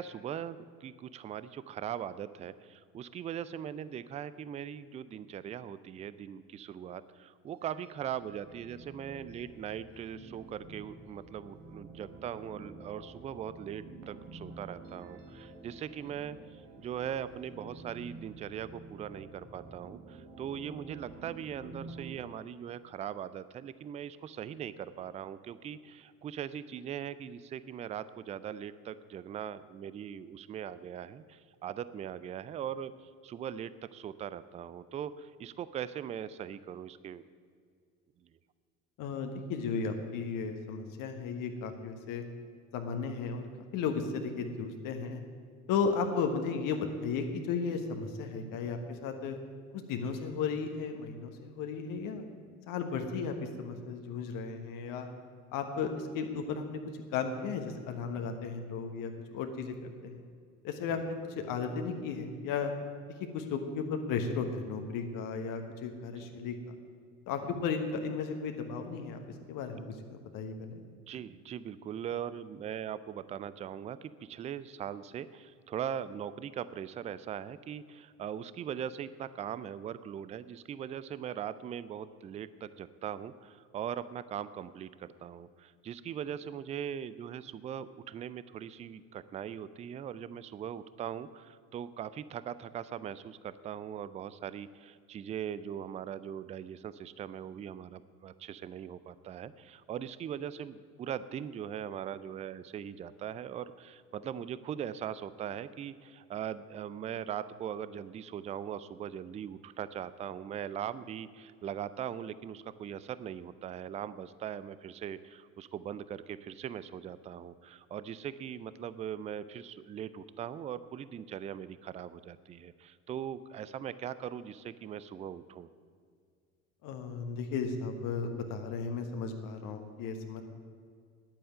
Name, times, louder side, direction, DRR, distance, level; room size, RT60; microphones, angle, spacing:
voice 1, 0.0-32.9 33.2-37.2 38.2-38.3 66.2-66.3 67.4-67.7 70.8-125.7, right 9 dB, 15° right, 16 dB, 0.4 m, -40 dB
sound 1, 7.5-22.1, right 3 dB, 65° right, 1.7 m, -50 dB
voice 2, 39.0-42.2 42.7-45.2 45.7-49.4 49.7-52.2 52.7-55.1 55.5-56.8 57.1-60.2 60.6-62.7 63.2-66.6 67.3-69.2 69.5-70.8 126.8-130.4, left 5 dB, 50° left, 5 dB, 1.4 m, -35 dB
10.0 x 9.0 x 9.3 m, 2.1 s
figure-of-eight pair, 60°, 42 cm